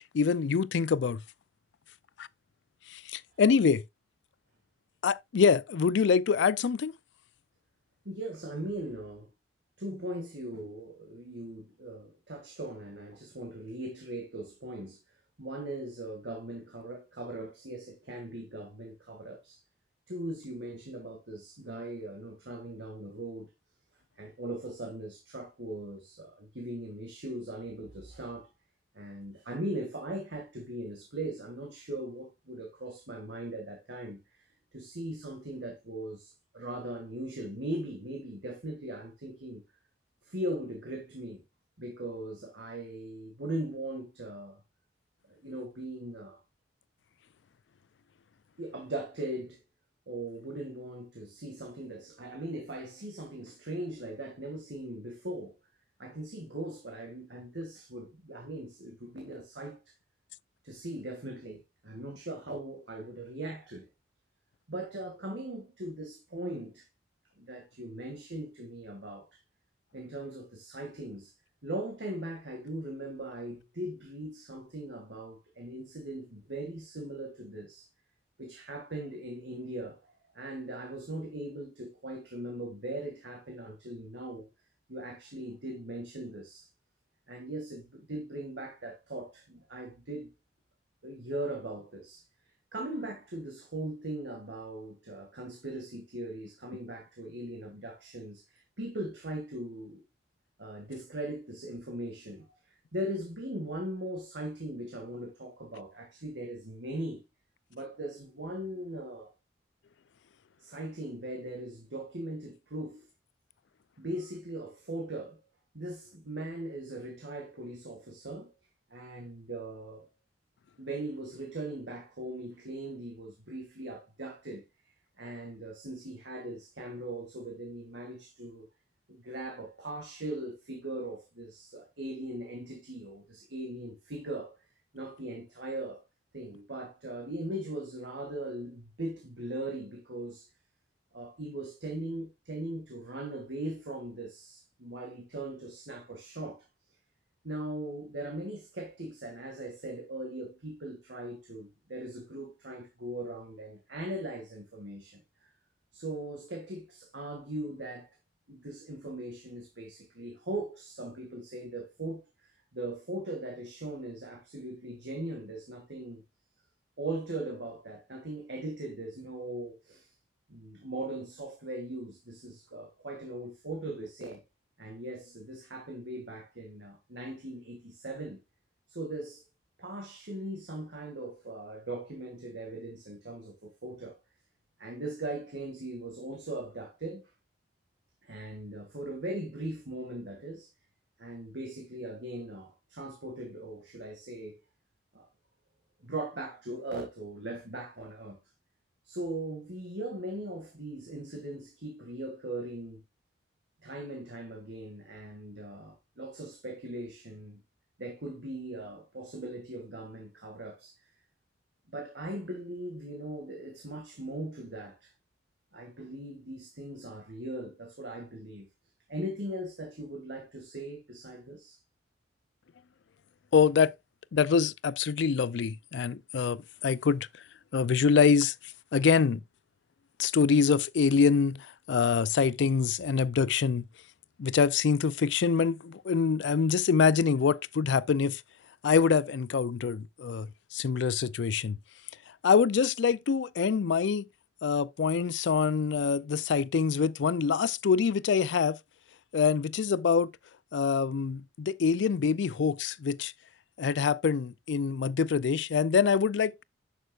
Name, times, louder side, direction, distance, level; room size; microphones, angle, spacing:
voice 1, 0.1-1.2 2.2-2.3 2.9-3.8 5.0-6.9 223.5-223.9 224.3-227.3 227.7-228.5 228.9-229.4 230.2-233.8 234.4-238.4 238.8-241.8 242.4-244.3 244.6-248.8 249.3-250.3 250.7-253.3 253.8-256.6, left 6 dB, 75° left, 0.4 m, -25 dB
voice 2, 8.1-9.3 9.8-15.0 15.4-19.6 20.1-23.5 24.2-28.5 28.9-34.4 34.7-39.6 40.2-41.4 41.8-44.6 45.3-46.4 48.6-49.6 50.1-55.5 56.0-59.8 60.6-63.9 64.7-66.9 67.4-69.2 69.9-71.3 71.6-77.9 78.4-80.0 80.3-84.5 84.9-86.7 87.3-90.3 91.0-92.3 92.7-100.0 100.6-102.5 102.9-107.2 107.7-109.3 110.6-113.1 114.0-115.4 115.7-118.5 118.9-120.1 120.8-124.6 125.2-128.7 129.1-134.6 134.9-136.0 136.3-140.5 141.1-146.6 147.4-155.5 155.9-158.1 158.5-162.3 162.7-166.2 167.0-170.1 170.5-174.4 174.8-178.4 178.9-179.4 179.8-184.2 184.8-187.3 188.2-190.7 191.2-194.6 195.1-195.3 196.0-198.4 199.0-203.0 203.8-207.6 208.0-210.9 211.9-215.1 215.7-218.7 219.1-221.8, right 1 dB, 75° right, 2.0 m, -39 dB
11.0 x 6.6 x 2.4 m
head